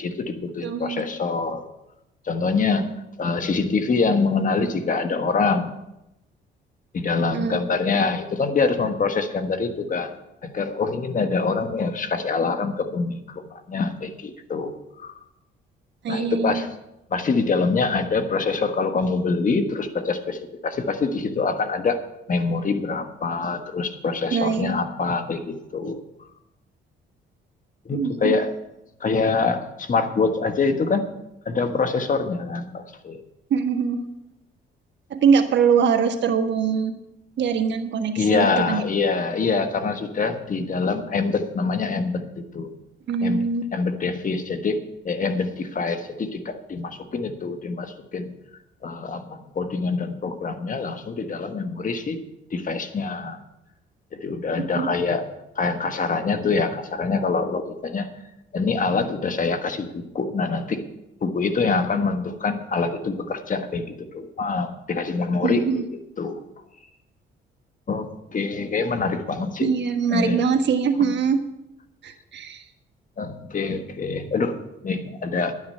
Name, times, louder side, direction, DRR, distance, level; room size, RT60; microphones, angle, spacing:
voice 1, 0.0-1.7 2.2-5.7 6.9-10.1 10.4-15.1 16.1-16.7 17.1-22.0 22.3-26.0 27.8-28.5 29.0-31.0 31.4-33.2 38.2-42.7 43.2-43.4 43.7-48.3 48.8-52.2 52.5-53.4 54.1-55.2 55.6-58.1 58.5-60.9 61.2-66.4 67.9-69.7 70.1-70.4 73.2-75.5, left 4 dB, 40° left, 8 dB, 1.3 m, -25 dB
voice 2, 0.6-1.0 7.3-7.6 16.0-16.6 24.3-24.8 27.9-28.3 33.5-34.0 35.1-37.0 37.4-38.8 43.1-43.6 54.6-54.9 65.4-65.8 69.6-71.4 72.0-72.6, right 6 dB, 65° right, 6 dB, 1.4 m, -23 dB
11.5 x 9.5 x 5.5 m, 0.89 s
cardioid pair, 90°, 20 cm